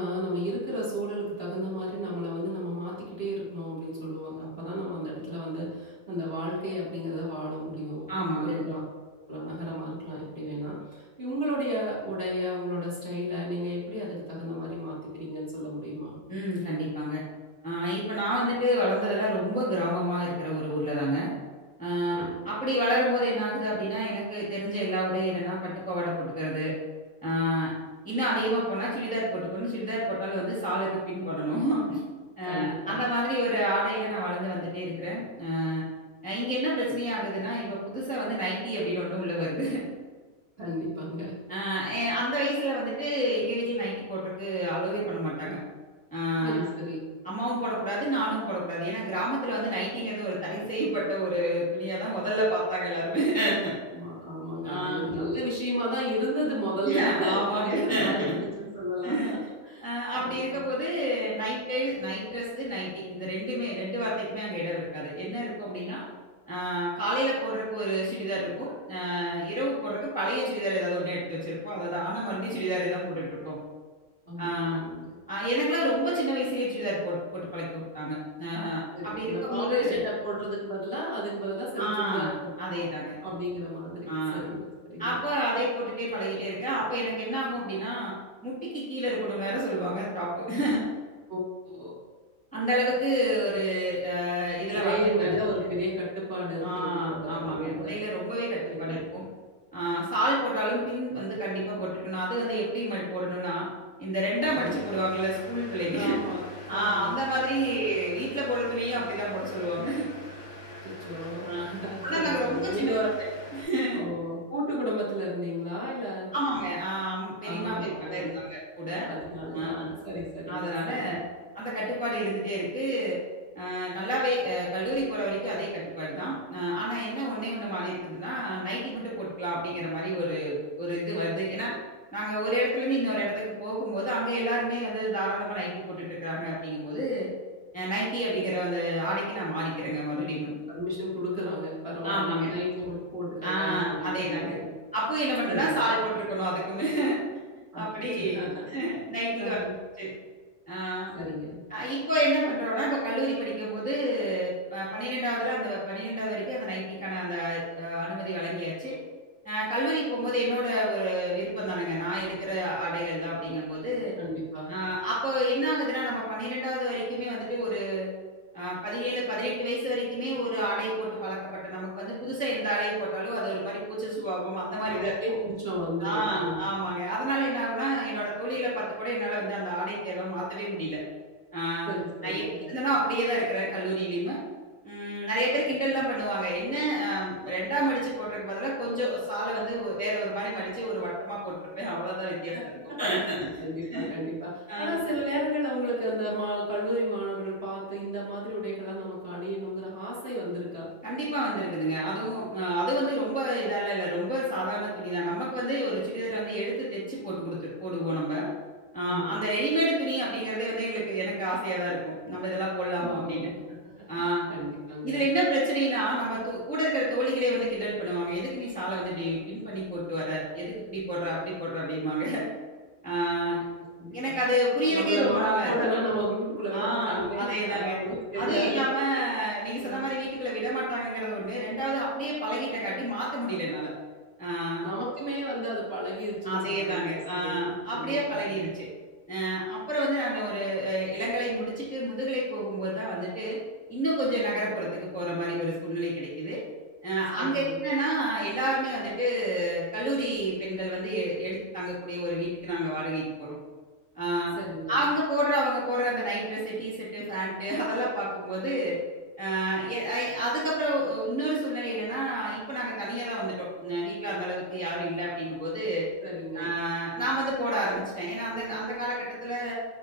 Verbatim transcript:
நம்ம இருக்கிற சூழலுக்கு தகுந்த மாரி நம்மள வந்து நம்ம மாத்திக்கிட்டே இருக்கணும் அப்படின்னு சொல்லுவாங்க. அப்பதான் நம்ம அந்த இடத்துல வந்து அந்த வாழ்க்கை அப்படிங்கிறத வாழ முடியும். ஆமாங்க. அப்படின்ற ஒரு நகரமா இருக்கலாம் எப்படி வேணா. உங்களுடைய உடைய, உங்களோட ஸ்டைல நீங்க எப்படி அதுக்கு தகுந்த மாரி மாத்திக்கிறீங்கன்னு சொல்ல முடியுமா? ம். கண்டிப்பாங்க. ஆ இப்ப நான் வந்துட்டு வளர்ந்ததெல்லாம் ரொம்ப கிராமமா இருக்கிற ஒரு ஊர்ல தாங்க. ஆ அப்படி வளரும்போது என்ன ஆகுது அப்படின்னா, எனக்கு தெரிஞ்ச எல்லா உடையும் என்னன்னா பட்டு பாவாடை போட்டுக்கிறது. ஆ இன்னும் அதிகமா போனா சுடிதார் போட்டுக்கணும். சுடிதார் போட்டாலும் வந்து சாலுக்கு பின் போடணும். அ கண்டிப்பா. அந்த மாதிரி ஒரு ஆடையில நான் வளர்ந்து வந்துட்டே இருக்கிறேன். அ இங்க என்ன பிரச்சனை ஆகுதுன்னா, இப்ப புதுசா வந்து நைட்டி அப்படின்னு ஒண்ணு உள்ள வருது. கண்டிப்பாங்க. ஆ எ அந்த வயசுல வந்துட்டு எங்க வீட்ல நைட்டி போடுறதுக்கு அலோவே பண்ண மாட்டாங்க. ஆ சரி, சரி. அம்மாவும் போடக்கூடாது, நானும் போடக்கூடாது. ஏன்னா கிராமத்துல வந்து நைட்டிங்கிறது ஒரு தடை செய்யப்பட்ட ஒரு துணியா தான் முதல்ல பார்த்தாங்க எல்லாருமே. ஆமா, ஆமாங்க. ஆ அது ஒரு நல்ல விஷயமா தான் இருந்தது முதல்ல. ஆமாங்க. அதுக்கப்புறம் மாறிடுச்சுன்னு சொல்லலாம். அ அப்படி இருக்கும்போது நைட்டு, நைட் ட்ரெஸ்ஸு, நைட்டி இந்த ரெண்டுமே ரெண்டு வார்த்தைக்குமே அங்க இடம் இருக்காது. என்ன இருக்கும் அப்படின்னா, ஆ காலையில போடுறதுக்கு ஒரு சுடிதார் இருக்கும். அ இரவு போடுறதுக்கு பழைய சுடிதார் ஏதாவது ஒண்ணு எடுத்து வச்சிருப்போம். அதாவது ஆனா மறுபடியும் சுடிதாரே தான் போட்டுட்டு இருப்போம். ஆ ஆமா, ஆமாங்க. அ எனக்கெல்லாம் ரொம்ப சின்ன வயசுலயே சுடிதார் போட்டு போட்டு பழக்கி விட்டாங்க. அ சரி. அப்படி அந்த இருக்கும்போது பாவாடை சட்டை போடுறதுக்கு பதிலா, அதுக்கு பதிலா ஆ சில சுடிதார் அதேதாங்க. அப்படிங்கிற மாதிரி. ஆ சரிங்க, சரிங்க. அப்ப அதே போட்டுட்டே பழகிட்டே இருக்கேன். அப்ப எனக்கு என்ன ஆகும் அப்படின்னா, முட்டிக்கு கீழ இருக்கணும்னு வேற சொல்லுவாங்க டாப்பு. ஓ! அந்த அளவுக்கு ஒரு அ இதுல உடையில வளர்ந்து மேல ஒரு வந்துட்டேன். பெரிய கட்டுப்பாடு ஆ அப்படிங்கிறதோட ஆமாங்க. உடையில. உடையில ரொம்பவே கட்டுப்பாடு சரிங்க. இருக்கும். ஆ சால் போட்டாலும் பின் வந்து கண்டிப்பா போட்டுருக்கணும். அது வந்து எப்படி ம போடணும்னா, இந்த ரெண்டா மடிச்சு போடுவாங்கல்ல ஸ்கூல் பிள்ளைங்க. ஆமா, ஆ ஆமா. அந்த மாதிரி வீட்ல போடுற துணியும் அப்படிதான் போட சொல்லுவாங்க. அச்சச்சோ! ஆ ஆனா சரி, நாங்க சரி. ரொம்ப சின்ன நீங்க ஒரு குழந்தை. ஓ! கூட்டு குடும்பத்துல இருந்தீங்களா? இல்ல ஆமாங்க. ஆ ஆ பெரியம்மா, பெரியப்பாலாம் இருந்தாங்க கூட. அதனால ஆ தான். சரி, சரிங்க, அதனால சரிங்க. அந்த கட்டுப்பாடு இருந்துட்டே இருக்கு. அ நல்லாவே அ கல்லூரி போற வரைக்கும் அதே கட்டுப்பாடு தான். அ ஆனா என்ன ஒண்ணே ஒண்ணு மாறி இருக்குதுன்னா, நைட்டி மட்டும் போட்டுக்கலாம் அப்படிங்கிற மாரி ஒரு ஒரு இது வருது. ஏன்னா, நாங்க ஒரு இடத்துலருந்து இன்னொரு இடத்துக்கு போகும்போது, அங்க எல்லாருமே வந்து தாராளமா நைட்டி போட்டுட்டு இருக்காங்க அப்படிங்கும்போது, அ நைட்டி அப்படிங்கிற அந்த ஆடைக்கு நான் மாறிக்கிறேங்க மறுபடியும். பர்மிஷன் குடுக்குறாங்க. பரவால்ல. நீங்க ஆமாங்க. நைட்டி மட்டும் ஆ போட்டுக்கங்க அப்படிங்கிற அதேதாங்க. மாதிரி. அப்போ என்ன பண்றேன்னா, சரிங்க. சால் போட்டுருக்கணும் அதுக்குன்னு. அப்படி அச்சச்சோ! நைட்டிக்கு ஆ வந்துருச்சு. ஆ சரிங்க. அ இப்போ என்ன பண்றோம்னா, இப்போ கல்லூரி படிக்கும்போது ப பன்னிரண்டாவதுல அந்த பன்னிரண்டாவது வரைக்கும் அந்த நைட்டிக்கான அந்த அ அனுமதி வழங்கியாச்சு. அ கல்லூரி போம்போது என்னோட ஒரு விருப்பம் தானங்க. நான் எடுக்கிற ஆடைகள் தான் அப்படிங்கும்போது, கண்டிப்பா. அ அப்போ என்ன ஆகுதுன்னா, நம்ம பன்னிரண்டாவது வரைக்குமே வந்துட்டு ஒரு அ பதினேழு, பதினெட்டு வயசு வரைக்குமே ஒரு ஆடை போட்டு பழக்கப்பட்ட நமக்கு வந்து புதுசா எந்த ஆடை போட்டாலும் அது ஒரு மாரி கூச்ச சுபாவம் அந்த மாரி தான் நமக்கே இருக்கும். கூச்சம் ஆ வந்துரும். ஆமா. ஆமாங்க. அதனால என்ன ஆகும்னா, என்னோட தோழிகள பார்த்து கூட என்னால வந்து அந்த ஆடை தேர்வ மாத்தவே முடியல. ஆ சரி, நான் சரிங்க. எப்படி இருந்தேனோ அப்படியே தான் இருக்கிறேன் கல்லூரியிலயுமே. ம் நெறைய பேர் கிண்டல்லாம் பண்ணுவாங்க. என்ன அ ரெண்டா மடிச்சு போடுறதுக்கு பதிலா கொஞ்சம் சால வந்து ஒ- வேற ஒரு மாரி மடிச்சு ஒரு வட்டமா போட்டுருப்பேன். அவ்வளோதான் வித்தியாசம் இருக்கும். கண்டிப்பா, கண்டிப்பா. ஆனா ஆ சில நேரங்கள்ல உங்களுக்கு அந்த மா கல்லூரி மாணவர்கள் பார்த்து இந்த மாதிரி உடைகளா நமக்கு அணியணுங்கிற ஆசை வந்திருக்கா? கண்டிப்பா வந்திருக்குதுங்க. அதுவும் அ அது வந்து ரொம்ப இதாலாம் இல்ல. ரொம்ப சாதாரண துணி தான். நமக்கு வந்து ஒரு சுடிதார் வந்து எடுத்து தச்சு போட்டு குடுத்து போடுவோம் நம்ப. ஆ ஆமா. அந்த ரெடிமேட் துணி அப்படிங்கிறதே வந்து எங்களுக்கு எனக்கு ஆசையா தான் இருக்கும். நம்ம இதெல்லாம் போடலாமா அப்படின்னு. ஆமாமா. ஆ கண்டிப்பாங்க. இதுல என்ன பிரச்சனைன்னா, நம்ம து கூட இருக்கிற தோழிகளே வந்து கிண்டல் பண்ணுவாங்க. "எதுக்கு நீ சால வந்து இப்படி பின் பண்ணி போட்டு வர? எதுக்கு இப்படி போடுற? அப்படி போடுற?" அப்படிம்பாங்க. ஆ கண்டிப்பா, கண்டிப்பா. எனக்கு அது புரியறதுக்கே நம்மள ரொம்ப நாள் ஆச்சு. மாத்தோட்டனா நம்ம வீட்டுக்குள்ள ஆ விட மாட்டாங்களே! அதேதாங்க. அவங்களுக்கு அதுவும் தெரியாது. இல்லாம நீங்க சொன்ன மாரி வீட்டுக்குள்ள விடமாட்டாங்கங்கிறது ஒண்ணு. ரெண்டாவது அப்படியே பழகிட்டங்காட்டி மாத்த முடியல என்னால. ஆ நமக்குமே வந்து அது பழகிருச்சுன்னு அதேதாங்க. சொல்றீங்க. ஆ சரிங்க. அப்படியே கண்டிப்பா, கண்டிப்பா. பழகிருச்சு. அ அப்புறம் வந்து நான் ஒரு அ இளங்கலை முடிச்சுட்டு முதுகலை போகும்போது தான் வந்துட்டு, இன்னும் கொஞ்சம் நகரப்புறத்துக்கு போற மாரி ஒரு சூழ்நிலை கிடைக்குது. அ அங்க சரிங்க. என்னன்னா, எல்லாருமே வந்துட்டு கல்லூரி பெண்கள் வந்து எ எடுத்து தங்கக்கூடிய ஒரு வீட்டுக்கு நாங்க வாடகைக்கு போறோம். ஆ சரிங்க. அங்க போடுற அவங்க போடுற அந்த night dress, T shirt, pant அதெல்லாம் பார்க்கும்போது, அ எ ஐ அதுக்கப்புறம் இன்னொரு சூழ்நிலை என்னன்னா, இப்ப நாங்க தனியா தான் வந்துட்டோம். அ வீட்ல அந்த அளவுக்கு யாரும் இல்ல அப்படிங்கும்போது, சரிங்க. ஆ நான் வந்து போட ஆரம்பிச்சுட்டேன். ஏன்னா அந்த அந்த காலகட்டத்தில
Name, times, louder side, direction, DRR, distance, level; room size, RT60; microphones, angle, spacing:
voice 1, 0.0-8.1 8.3-8.8 9.3-16.2 22.1-22.4 32.4-33.0 40.6-41.3 46.4-47.0 52.0-52.1 52.9-53.0 53.9-59.4 59.6-59.9 60.2-60.6 74.3-75.2 78.9-82.8 83.2-85.2 91.3-91.9 94.7-98.0 98.6-99.1 104.5-104.7 105.9-106.4 106.7-107.5 110.8-113.1 113.9-116.3 117.4-118.4 119.1-121.2 140.7-144.7 145.5-145.9 147.7-147.8 148.1-148.7 149.4-149.8 151.1-151.6 164.2-164.7 174.8-176.7 181.9-182.6 192.5-192.6 192.9-193.0 193.6-200.9 209.0-209.4 212.9-215.2 223.4-223.7 224.0-224.4 224.9-228.8 229.8-230.2 234.8-238.7 247.3-247.8 254.5-255.0 266.2-266.7, equal, 45° right, -8 dB, 2.2 m, -33 dB
voice 2, 8.1-8.6 16.3-17.2 17.6-21.3 21.8-26.7 27.2-27.7 28.0-32.0 32.4-35.8 36.2-39.8 41.5-45.6 46.1-46.7 47.2-53.7 54.6-55.1 56.8-58.5 59.0-59.3 59.8-66.0 66.5-73.6 74.4-74.8 75.3-80.0 81.8-83.1 84.1-84.4 85.0-88.1 88.4-90.9 92.5-95.3 96.6-99.2 99.7-103.7 104.0-106.2 106.7-110.0 111.4-111.7 112.0-113.3 113.5-114.0 116.3-119.1 119.5-119.9 120.5-121.2 121.5-123.2 123.5-131.7 132.1-137.3 137.7-140.5 142.0-142.5 143.4-144.6 144.9-147.2 147.7-149.6 150.0-150.1 150.7-151.1 151.7-159.0 159.4-164.1 164.7-168.1 168.5-175.1 176.0-181.0 181.5-181.9 182.2-184.4 184.8-192.5 192.8-193.5 193.9-194.1 194.7-195.0 201.0-208.5 208.9-213.5 214.1-214.5 215.0-222.4 223.0-223.6 224.1-225.7 226.7-228.0 228.3-233.9 234.4-234.9 236.4-238.9 239.3-243.6 243.9-246.6 247.0-253.6 254.1-254.5 254.9-259.0 259.4-266.0 266.5-269.7, right 1 dB, 5° left, -8 dB, 1.7 m, -29 dB
sound 1, 104.4-113.6, equal, 60° left, 1.4 m, -43 dB
10.5 x 3.7 x 2.6 m, 1.4 s
omnidirectional pair, 1.4 m